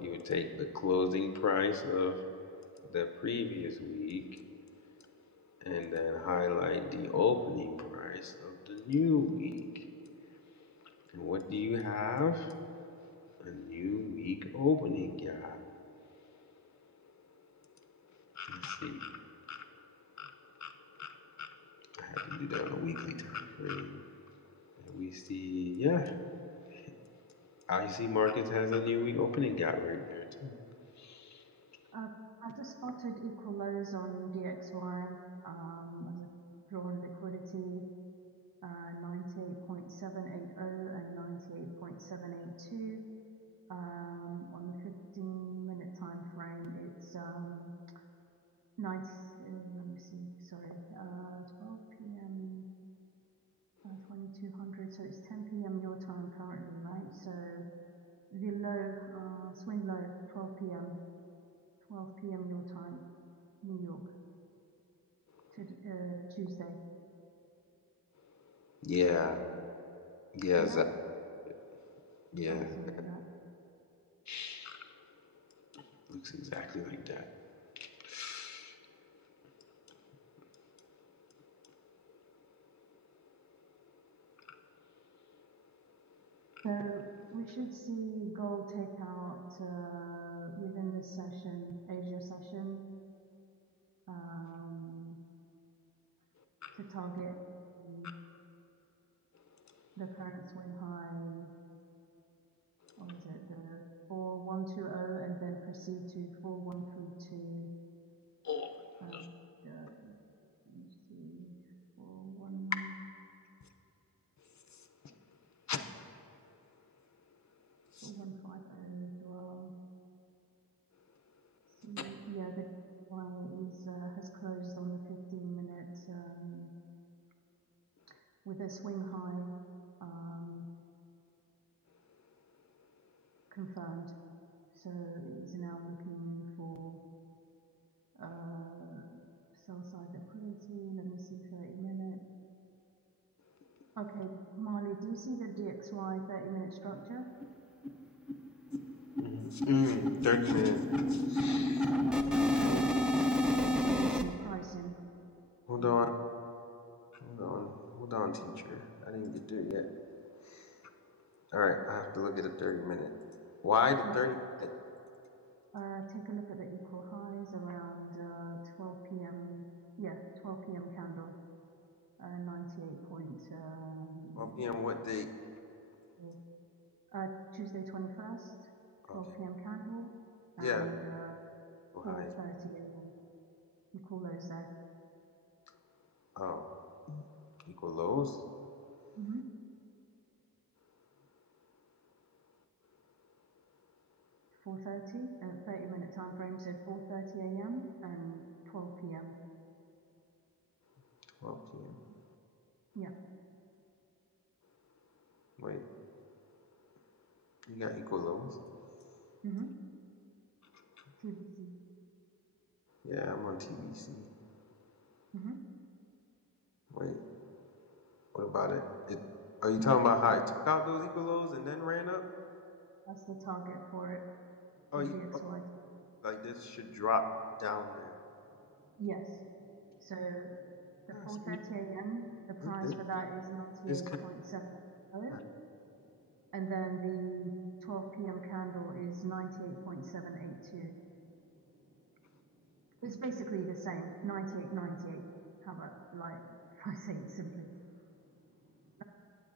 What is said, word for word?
You would take the closing price of the previous week and then highlight the opening price of the new week. And what do you have? A new week opening gap. Let's see. I have to do that on a weekly time frame. And we see, yeah, I C Markets has a new week opening gap right there too. Uh, I just spotted equal lows on D X Y, um, drawn liquidity, uh, ninety-eight point seven eight zero and ninety-eight point seven eight two. Um, on the fifteen minute time frame, it's um, ninety, let me see, sorry, uh, twelve p m Uh, twenty-two hundred, so it's ten p m your time currently, right? So the low, uh, swing low, twelve p m twelve p m your time, New York, to, uh, Tuesday. Yeah. Yes. Yeah. Yeah. Looks exactly like that. So we should see gold take out uh, within this session, Asia session, um, to target the current swing high. What is it? The four one two zero, and then proceed to four one three two. Oh. Uh, yeah. Let me see. four one. one five zero as well. So, yeah, the one is uh, has closed on the fifteen minute um, with a swing high um, confirmed. So it's now looking for uh, sell side liquidity. Let me see thirty minute. Okay, Marley, do you see the D X Y thirty minute structure? Mm, thirty minutes. Pricing. Hold on. Hold on. Hold on, teacher. I didn't get there yet. Alright, I have to look at the thirty minute. Why the thirty? Uh, take a look at the equal highs around uh, twelve p m Yeah, twelve p m candle. Uh, ninety-eight point. Um, twelve p m what date? Uh, Tuesday twenty-first. twelve p m candle. Yeah. And, uh, four thirty equal lows there. Oh. Equal lows? Mm-hmm. four thirty, uh, thirty minute time frame, so four thirty a m and twelve p m twelve p m Yeah. Wait. You got equal lows? Mm-hmm. T V C. Yeah, I'm on T V C. Mm-hmm. Wait. What about it? it? Are you talking about how I took out those equal lows and then ran up? That's the target for it. Oh, you, oh, like this should drop down there. Yes. So the four thirty a m the price for that is ninety-eight point seven zero. And then the twelve p m candle is ninety-eight point seven eight two. It's basically the same, ninety-eight ninety-eight. How about, like, if I say it simply?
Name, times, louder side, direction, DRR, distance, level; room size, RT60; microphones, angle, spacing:
voice 1, 0.0-2.2 2.9-4.4 5.6-9.8 11.1-12.5 13.4-15.6 18.4-19.2 19.5-19.7 20.2-20.3 20.6-20.7 21.0-21.5 21.9-24.0 24.8-26.1 26.7-26.9 27.7-30.5 31.0-31.4 68.8-69.4 70.3-70.9 72.3-72.7 74.3-74.9 75.7-75.8 76.1-77.3 77.8-78.8 96.6-96.7 108.4-108.7 109.1-109.3 115.7-115.8 117.9-118.1 122.0-122.1 149.2-151.9 152.2-152.8 155.7-156.1 157.2-159.9 160.4-160.7 161.5-163.1 163.6-164.7 174.4-175.3 179.1-179.2 180.6-180.9 181.9-182.3 186.4-186.7 187.1-187.2 187.8-188.4 201.4-202.0 205.6-205.8 207.7-208.5 213.0-214.3 216.9-217.2 218.3-219.2 219.6-222.2 224.9-225.1 226.2-227.2 227.6-228.1 231.1-231.6 232.6-232.9 233.9-234.0 235.3-235.4, left 5 dB, 50° left, 9 dB, 0.6 m, -33 dB
voice 2, 32.4-35.2 35.4-36.3 36.7-37.8 38.6-43.0 43.7-47.7 48.8-52.6 53.8-57.6 58.3-61.0 61.9-63.0 63.6-64.0 65.5-66.8 69.2-69.6 70.6-70.8 72.5-73.2 86.6-87.1 87.3-92.8 94.1-95.2 96.7-97.4 97.7-98.1 100.0-101.5 103.0-103.8 104.1-107.7 109.0-109.2 109.6-110.1 110.7-111.5 112.0-113.0 118.0-119.7 121.8-122.7 123.1-126.7 128.4-129.5 130.0-130.6 133.5-134.1 134.8-137.0 138.2-139.2 139.7-142.2 144.0-147.3 152.5-152.9 153.5-155.0 155.8-155.9 164.0-164.2 165.7-169.6 170.0-171.3 172.2-174.7 176.2-176.4 177.1-178.5 179.1-180.1 180.6-181.4 182.0-183.1 184.1-184.7 189.2-189.5 194.6-199.3 202.9-203.1 209.4-209.7 211.2-211.7 215.3-215.6 222.4-222.5 223.1-224.2 225.0-225.6 229.0-229.2 230.0-230.5 231.1-234.8 235.1-235.4 236.5-237.5 237.8-241.0 243.0-245.2 245.6-246.4 246.8-247.7 249.0-249.1, right 5 dB, 60° right, 4 dB, 0.8 m, -41 dB
sound 1, 147.0-147.1 147.4-147.5 147.8-148.0 148.3-154.2, left 1 dB, ahead, 0.4 m, -31 dB
voice 3, 229.7-230.0 231.0-231.1 236.1-236.2 241.5-242.0 242.6-242.7 247.9-248.8, right 1 dB, 25° right, -3 dB, 0.8 m, -67 dB
17.0 x 8.0 x 2.5 m, 2.9 s
wide cardioid pair, 120°, 37 cm